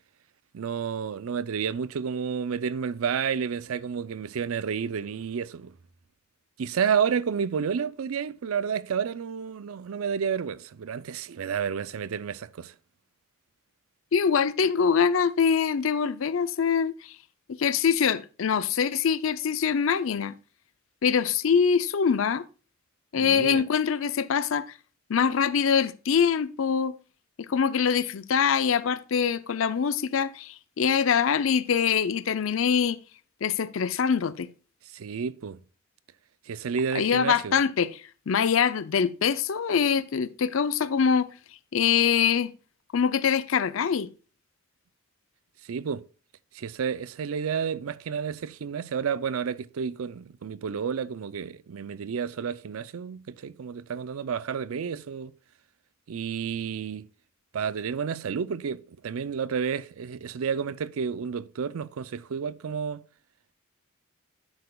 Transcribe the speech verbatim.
No, no me atrevía mucho como meterme al baile, pensaba como que me se iban a reír de mí y eso. Quizás ahora con mi polola podría ir, pero la verdad es que ahora no, no, no me daría vergüenza, pero antes sí me da vergüenza meterme a esas cosas. Yo igual tengo ganas de, de volver a hacer ejercicio. No sé si ejercicio en máquina, pero sí zumba. Eh, Mira, encuentro que se pasa más rápido el tiempo, es como que lo disfrutáis, y aparte con la música, es agradable y, te, y terminé desestresándote. sí, pues, sí, esa es la idea del Ayuda gimnasio. bastante. Más allá del peso, eh, te, te causa como, eh, como que te descargáis. Sí, pues. Sí, esa, esa es la idea de- más que nada de hacer gimnasia. Ahora, bueno, ahora que estoy con, con mi polola, como que me metería solo al gimnasio, ¿cachai? Como te estaba contando, para bajar de peso y para tener buena salud, porque también la otra vez, eh, eso te iba a comentar que un doctor nos aconsejó igual como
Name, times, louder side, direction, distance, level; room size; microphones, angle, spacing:
voice 1, 0.5-5.7 6.6-12.7 23.2-23.6 34.9-35.6 36.5-37.6 45.6-46.0 46.5-55.3 56.1-57.1 57.5-63.0, right 6 dB, 85° right, 0.4 m, -30 dB
voice 2, 14.1-16.9 17.5-20.4 21.0-22.4 23.1-24.6 25.1-27.0 27.5-33.0 33.4-34.5 36.9-38.0 38.3-41.3 41.7-42.5 42.9-44.1, left 7 dB, 65° left, 0.5 m, -24 dB
10.0 x 6.8 x 2.3 m
head